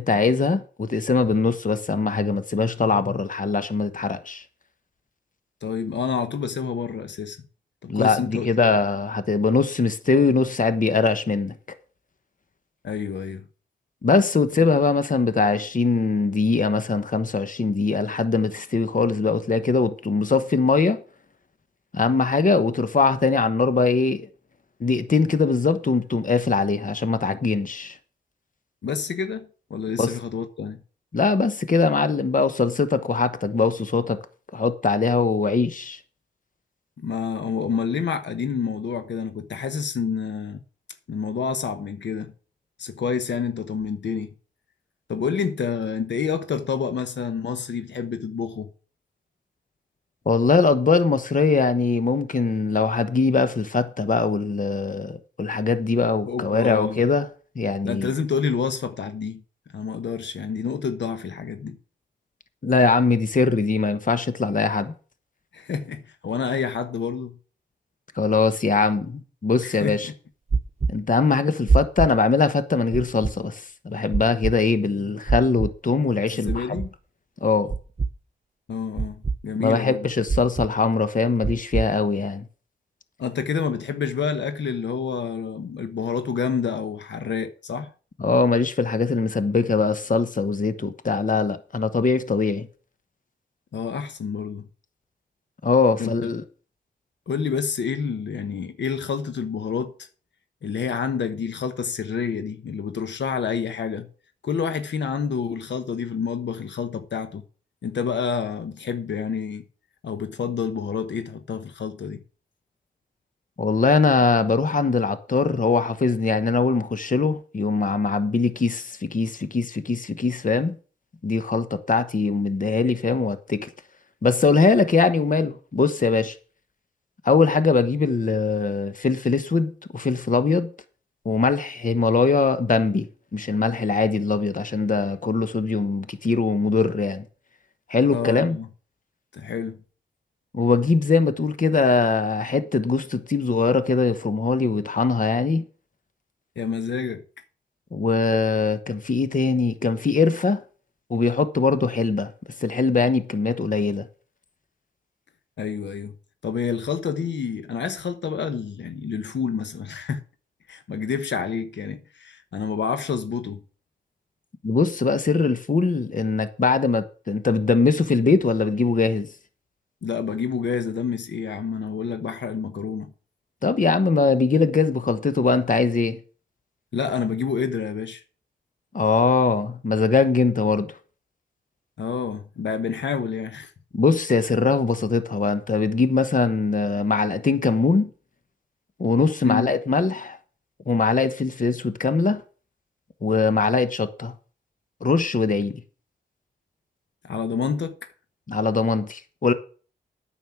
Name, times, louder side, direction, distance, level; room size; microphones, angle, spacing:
voice 1, 0.0-4.4 7.9-11.5 14.0-21.0 21.9-24.3 24.8-27.9 30.0-30.1 31.1-34.2 34.5-36.0 50.3-57.3 57.5-58.1 62.6-64.9 68.1-70.1 70.9-76.8 77.4-77.7 79.6-82.4 88.2-92.7 95.6-96.4 113.6-120.8 121.2-123.7 124.2-126.4 127.2-130.7 131.2-137.2 137.9-138.6 140.5-145.6 147.9-150.6 151.1-152.3 152.6-154.1 164.6-169.3 173.6-176.2 178.9-180.9 183.9-188.1 189.0-190.4 190.9-192.4 193.2-194.3 195.0-195.8 198.5-199.5, left 4 dB, 45° left, 1.2 m, -21 dB
voice 2, 5.6-7.4 7.8-8.7 12.8-13.4 28.8-30.8 37.0-40.6 41.1-42.3 42.8-44.3 45.1-48.7 56.3-57.0 57.8-59.4 59.7-61.8 65.5-67.4 69.6-70.0 76.3-76.9 78.7-80.1 83.2-87.9 93.7-94.7 96.0-96.3 97.3-99.9 100.6-104.1 104.4-107.4 107.8-109.6 110.0-112.2 138.1-138.7 139.3-139.8 146.6-147.2 155.6-156.1 156.4-160.2 160.7-163.6 170.0-173.1 176.9-178.2 182.0-183.7 189.4-189.7 197.2-197.9, left 6 dB, 85° left, 1.1 m, -28 dB
sound 1, 70.5-70.9 71.7-72.1 72.9-73.3 74.1-74.5 75.3-75.7 76.5-76.9 77.7-78.1 79.0-79.4 80.3-80.7 81.4-81.9, right 4 dB, 35° right, 1.0 m, -22 dB
9.4 x 6.3 x 7.2 m
cardioid pair, 55°, 18 cm